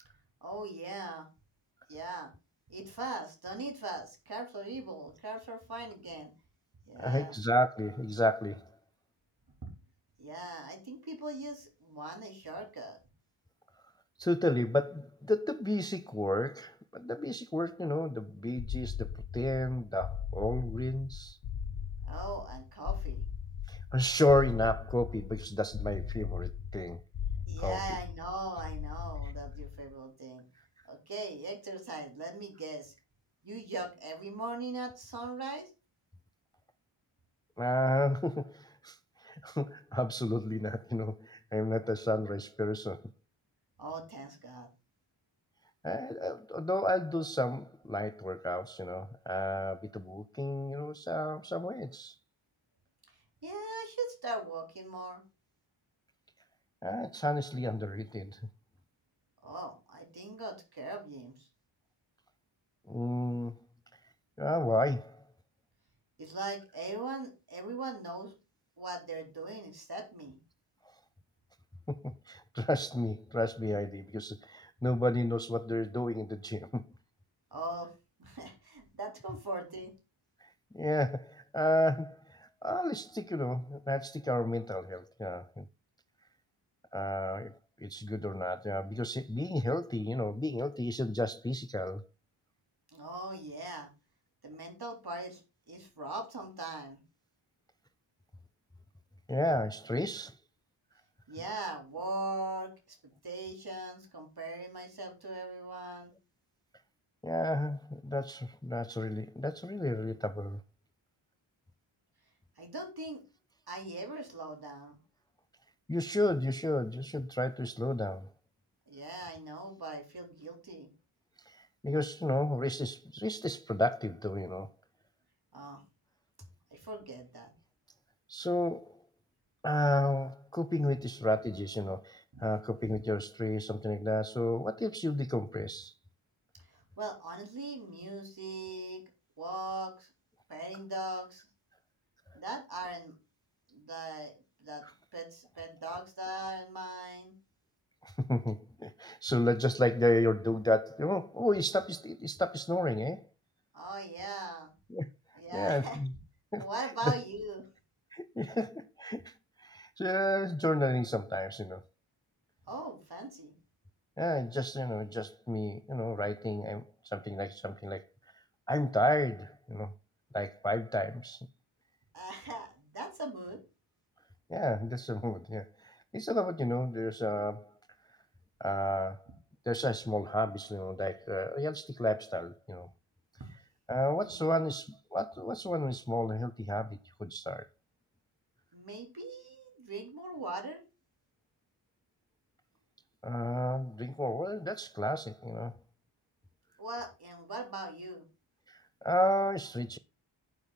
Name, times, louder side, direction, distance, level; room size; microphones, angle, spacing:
voice 1, 0.4-1.3 1.9-2.3 2.7-6.3 6.9-7.4 10.2-13.0 22.0-23.2 27.5-30.4 30.9-32.9 33.4-35.7 43.8-44.7 53.4-55.2 59.4-61.5 66.2-68.3 68.8-70.4 77.5-77.9 78.2-79.9 92.9-93.9 94.4-95.4 95.7-97.0 101.3-103.0 103.2-106.1 112.6-113.2 113.7-115.0 118.9-120.9 125.5-125.8 126.7-127.5 132.3-132.4 136.7-139.0 139.4-140.1 140.5-141.5 142.3-143.1 143.7-144.3 144.6-144.8 145.1-147.3 153.7-154.7 155.3-156.0 156.6-157.7 162.7-163.5 172.1-173.6 183.4-183.5 184.1-184.5 188.7-190.8 196.8-198.2, right 2 dB, 50° right, 3.8 m, -40 dB
voice 2, 7.0-8.7 14.2-19.1 19.3-21.4 23.7-27.0 27.6-27.8 37.6-43.0 45.8-52.1 56.8-58.4 62.9-63.5 64.4-65.2 71.9-76.8 80.4-80.5 80.7-85.7 86.9-92.1 99.3-100.3 107.2-110.6 115.9-118.3 121.5-124.7 128.3-129.0 129.6-135.9 144.8-144.9 148.0-153.3 154.9-155.1 155.5-156.1 156.5-157.1 158.1-159.3 159.6-161.8 164.2-168.0 168.7-169.9 170.3-171.5 174.5-177.7 178.6-179.2 179.7-182.9 183.9-187.7 193.2-195.7 198.7-200.0, left 1 dB, 10° left, 0.5 m, -32 dB
sound 1, 18.6-29.9, left 8 dB, 85° left, 1.1 m, -38 dB
12.0 x 6.9 x 4.1 m
wide cardioid pair, 75°, 50 cm